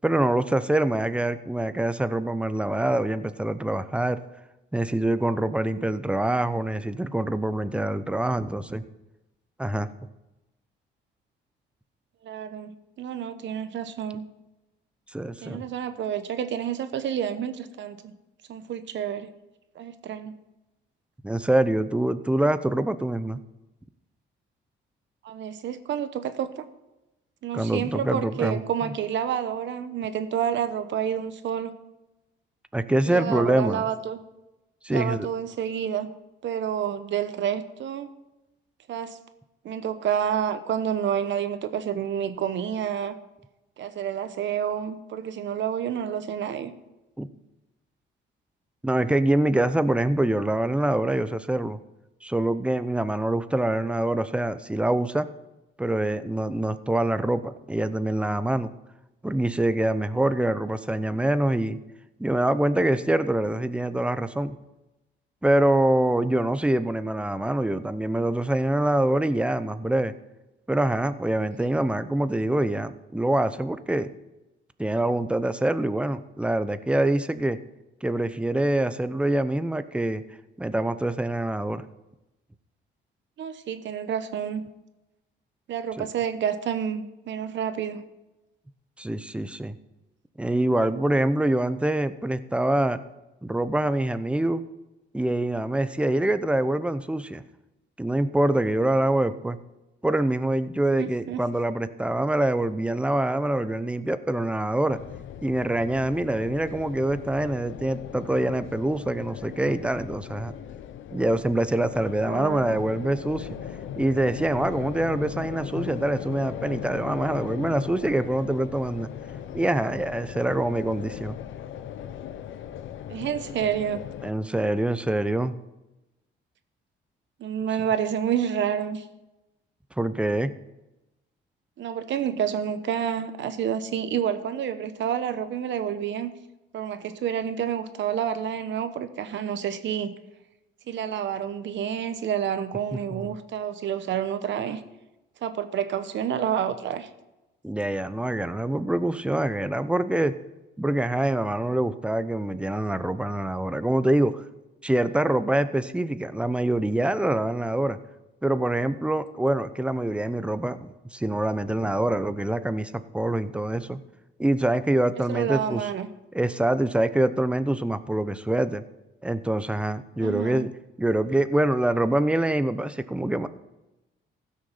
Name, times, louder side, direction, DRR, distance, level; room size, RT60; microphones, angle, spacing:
voice 1, 0.0-4.2 4.7-8.8 9.6-9.9 15.1-15.7 21.2-23.4 27.5-28.9 32.7-33.8 34.8-35.3 47.2-47.3 48.8-51.8 52.2-55.3 55.8-58.7 59.2-61.8 62.2-64.6 65.4-70.1 70.7-74.1 74.8-77.6 78.0-80.2 80.6-81.8 86.0-86.1 89.0-89.7 90.4-93.0 93.4-94.6 95.1-97.4 98.0-99.6 100.0-105.1 105.4-110.5 111.1-113.5 114.0-119.1 119.5-121.4 124.2-125.6 130.0-130.5 142.9-143.3 147.6-150.3 150.8-154.4 154.8-158.0 158.4-164.0 164.4-165.9 166.3-168.8 169.2-170.7 171.0-173.5, right 1 dB, 5° right, 12 dB, 0.7 m, -25 dB
voice 2, 12.2-14.3 15.4-18.1 18.5-19.3 19.7-20.4 25.2-26.6 27.4-31.7 33.1-34.2 34.9-36.1 36.4-38.1 38.9-39.2 39.6-43.2 43.8-46.7 83.4-84.6 85.7-88.0 101.0-101.4 112.2-112.8 123.1-124.0 127.4-129.0 131.8-136.3 136.7-140.2 140.9-144.8 145.4-147.1 165.3-166.1 170.2-170.7, right 9 dB, 70° right, 11 dB, 1.0 m, -29 dB
sound 1, 104.9-124.3, left 10 dB, 75° left, 0.7 m, -38 dB
15.5 x 6.4 x 5.6 m, 0.98 s
cardioid pair, 90°, 20 cm